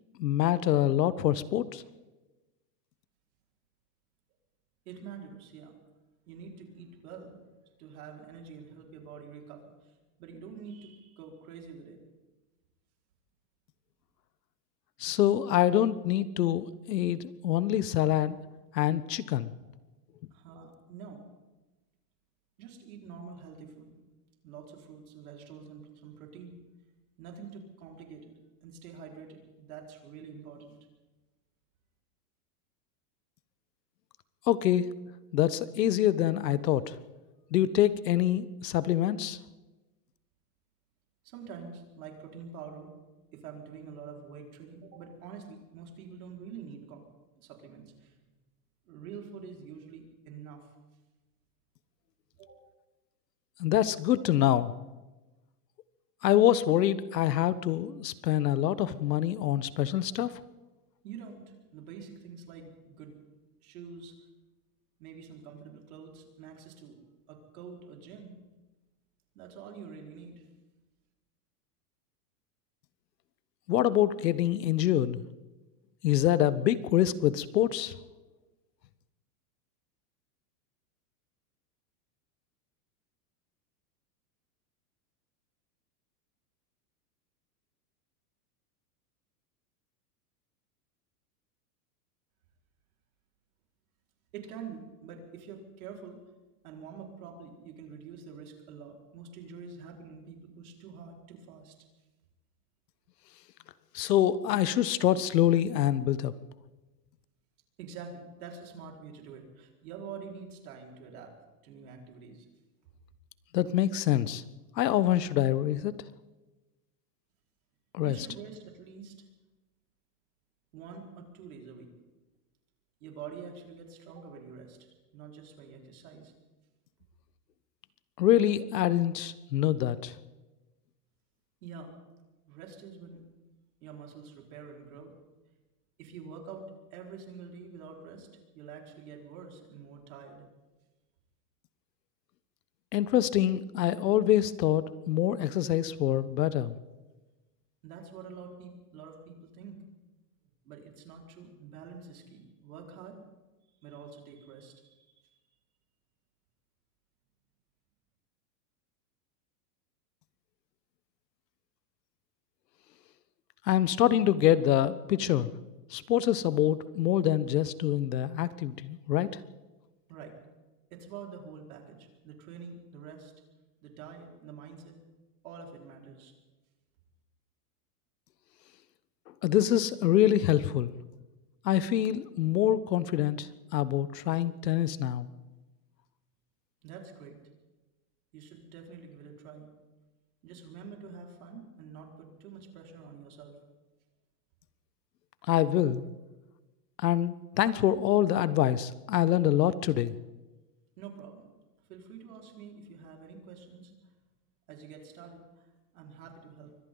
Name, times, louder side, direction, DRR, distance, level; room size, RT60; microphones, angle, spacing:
voice 1, 0.2-1.8 15.0-18.4 18.7-19.5 34.5-34.9 35.3-37.0 37.5-39.4 53.6-54.7 56.2-60.3 73.7-75.2 76.0-77.9 103.9-106.3 113.5-114.4 114.8-116.0 117.9-118.2 128.2-130.1 142.9-146.8 163.7-165.5 165.9-169.3 179.4-180.9 181.6-185.3 195.5-196.0 197.0-200.1, left 12 dB, 85° left, 15 dB, 1.3 m, -26 dB
voice 2, 4.8-5.8 6.3-7.4 7.8-9.9 10.2-12.0 20.3-21.2 22.6-24.0 24.4-26.6 27.2-28.3 28.6-30.8 41.2-42.9 43.3-47.1 47.4-48.3 48.8-50.7 52.4-52.6 61.0-63.2 63.6-64.1 65.0-67.0 67.3-68.3 69.3-70.5 94.3-96.2 96.6-101.8 107.8-111.3 111.6-112.4 118.0-119.3 120.7-121.9 123.0-124.8 125.1-126.3 131.6-131.9 132.5-133.2 133.8-135.1 136.0-136.6 136.9-138.3 138.5-140.5 147.8-149.8 150.6-153.2 153.8-155.3 170.1-170.3 170.9-173.3 173.8-175.0 175.4-176.3 186.8-187.4 188.3-189.7 190.4-193.5 201.0-201.5 201.9-203.9 204.7-206.8, right 6 dB, 60° right, 0 dB, 5.0 m, -46 dB
27.5 x 24.0 x 4.0 m, 1.1 s
supercardioid pair, 160°, 48 cm